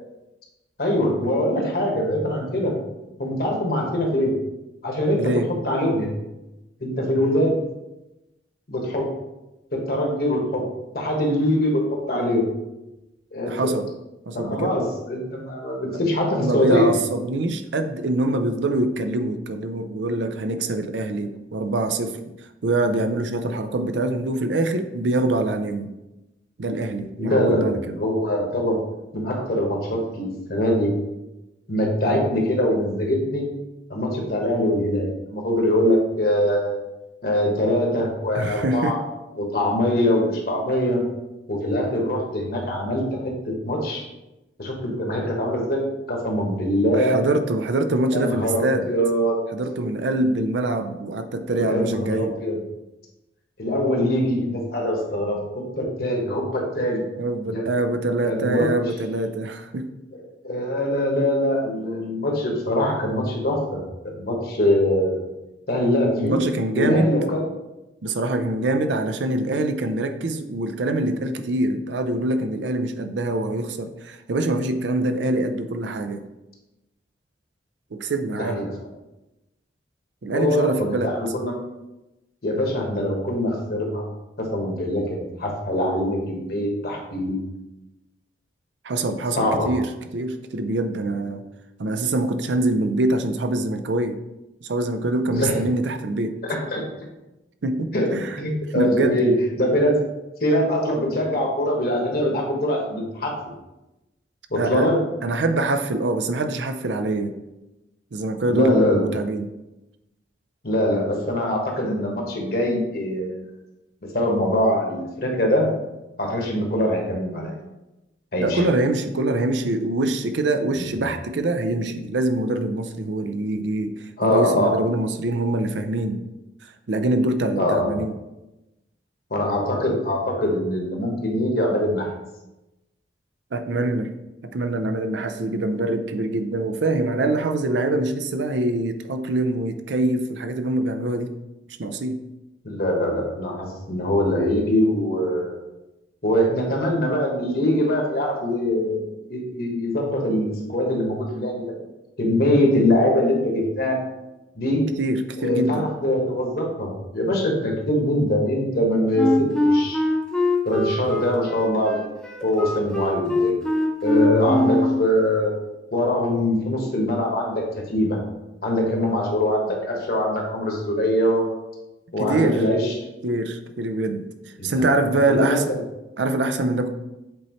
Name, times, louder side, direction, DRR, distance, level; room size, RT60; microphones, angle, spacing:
voice 1, 0.8-2.7 3.2-4.3 4.8-5.4 5.6-6.1 6.8-7.6 8.7-9.1 9.7-10.6 10.9-12.4 13.3-13.7 14.3-16.9 27.2-28.8 29.1-30.9 31.7-33.4 33.9-36.8 37.2-39.0 39.4-41.0 41.5-44.0 44.6-45.8 46.1-47.2 48.1-49.4 51.5-52.6 53.6-57.0 57.4-57.7 58.2-58.7 60.4-63.8 64.1-65.2 65.7-66.4 66.8-67.4 78.4-78.7 80.3-81.5 82.4-84.1 84.4-87.4 89.3-89.7 95.3-95.6 96.7-96.8 97.9-100.0 100.4-103.3 104.5-105.0 108.4-109.0 110.6-113.4 114.1-115.7 116.2-117.5 118.3-118.6 120.8-121.1 124.2-124.7 127.6-128.0 129.3-132.1 142.6-145.6 146.2-151.7 152.2-154.0 154.5-154.9 155.4-160.0 160.6-162.1 162.4-163.6 164.0-165.6 165.9-168.2 168.6-171.5 172.1-172.9 174.6-174.7 175.3-175.8, left 1 dB, 55° left, 0 dB, 1.4 m, -23 dB
voice 2, 5.2-5.5 13.5-13.9 14.3-14.8 16.4-22.3 22.6-25.9 26.6-28.0 38.3-39.0 46.9-48.9 49.5-52.3 57.2-59.9 66.2-67.2 68.0-76.3 77.9-78.7 80.2-81.1 88.8-89.9 90.1-91.4 91.8-94.2 94.6-96.4 97.6-98.4 98.7-99.2 104.5-104.9 105.2-107.3 108.1-109.5 118.4-126.2 126.9-128.1 133.5-134.1 134.4-141.4 141.8-142.2 155.0-155.9 172.2-172.6 173.2-174.3 174.6-175.6 176.2-176.9, right 2 dB, 80° right, 8 dB, 0.5 m, -24 dB
Wind instrument woodwind instrument, 159.1-165.0, left 1 dB, 5° left, 0.7 m, -22 dB
7.8 x 4.2 x 3.1 m, 0.97 s
head